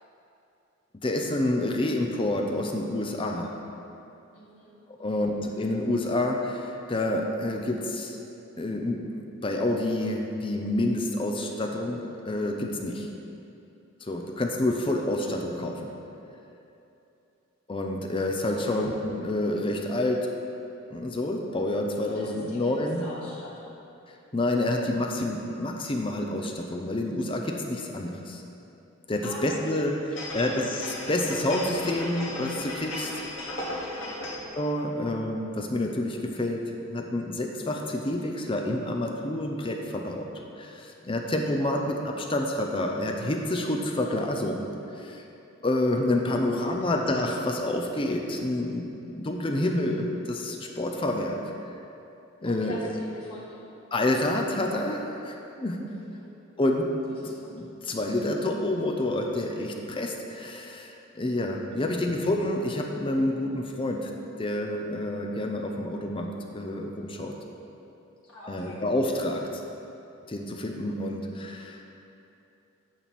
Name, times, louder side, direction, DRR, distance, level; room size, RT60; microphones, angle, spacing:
voice 1, 1.0-3.5 5.0-8.2 8.6-9.1 9.4-13.1 14.0-15.9 17.7-20.3 20.9-23.0 24.3-28.4 29.1-29.9 30.3-30.6 31.1-33.1 34.5-40.3 40.6-44.6 44.9-45.2 45.6-51.4 52.4-52.8 53.9-55.9 56.6-56.9 57.2-64.1 64.4-67.3 68.5-69.6 70.3-71.8, left 1 dB, 25° left, 2 dB, 0.6 m, -28 dB
voice 2, 4.3-4.7 5.0-5.3 18.4-18.9 22.1-23.8 29.2-30.6 33.9-34.3 46.4-46.9 52.4-53.7 55.9-56.3 57.1-57.5 61.7-62.2 68.2-68.8, left 1 dB, 85° left, -7 dB, 1.9 m, -43 dB
sound 1, 30.2-34.6 34.9-35.0, left 1 dB, 60° left, 1.5 m, -35 dB
9.0 x 6.3 x 4.3 m, 2.8 s
head